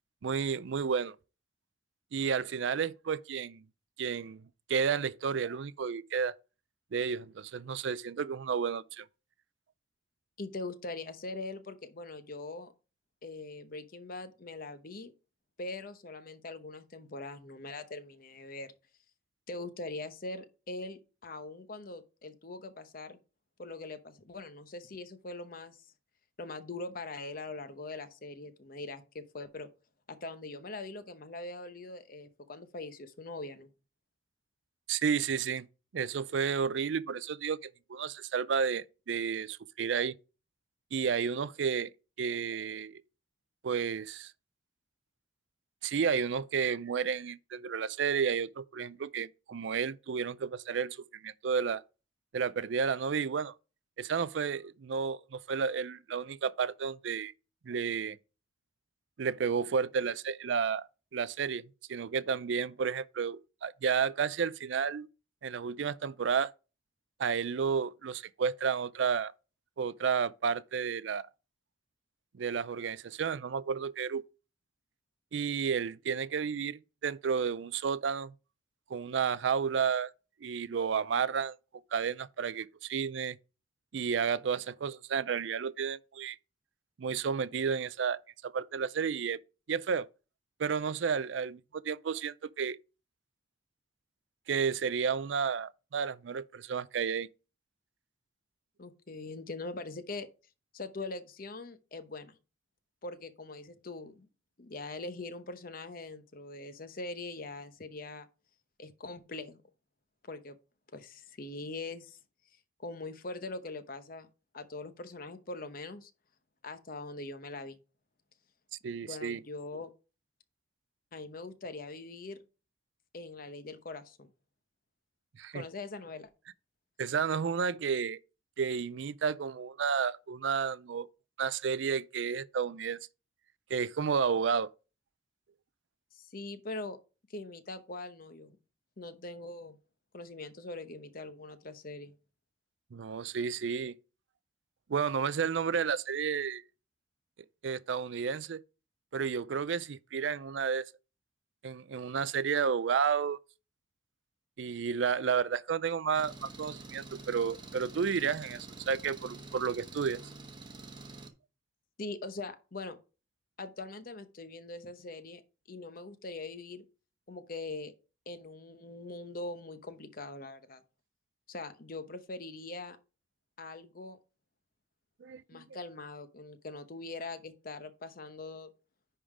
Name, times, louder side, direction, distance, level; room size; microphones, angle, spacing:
voice 1, 0.2-1.2 2.1-3.6 4.0-4.4 4.7-6.3 6.9-9.1 34.9-35.7 35.9-40.2 40.9-41.9 42.2-43.0 43.6-44.3 45.8-51.8 52.3-53.5 54.0-57.3 57.7-58.2 59.2-60.9 61.1-65.1 65.4-66.5 67.2-69.3 69.8-71.3 72.3-74.2 75.3-78.3 78.9-80.1 80.4-81.6 81.9-83.4 83.9-86.4 87.0-89.4 89.7-90.1 90.6-92.8 94.5-97.3 118.8-119.4 125.4-125.6 127.0-128.2 128.6-131.1 131.4-133.0 133.7-134.7 142.9-144.0 144.9-146.6 147.6-148.6 149.1-150.8 151.6-153.4 154.6-160.2 175.2-175.6, right 6 dB, 75° right, 0.4 m, -31 dB
voice 2, 10.4-12.7 13.2-15.1 15.6-18.7 19.5-23.2 23.6-25.8 26.4-29.7 30.1-33.7 98.8-100.3 100.7-102.4 103.0-104.3 104.6-108.3 108.8-109.6 110.3-110.6 110.9-112.2 112.8-114.3 114.5-116.1 116.6-117.8 119.0-119.9 121.1-122.4 123.1-124.3 125.5-126.3 136.1-137.0 137.3-138.6 139.0-139.8 140.1-142.1 162.0-163.0 163.6-165.4 165.7-166.8 167.3-167.9 168.3-170.8 171.5-173.0 173.6-174.2 175.5-178.7, left 2 dB, 50° left, 0.8 m, -42 dB
Engine, 156.1-161.3, right 3 dB, 25° right, 1.0 m, -48 dB
10.0 x 3.7 x 4.9 m
head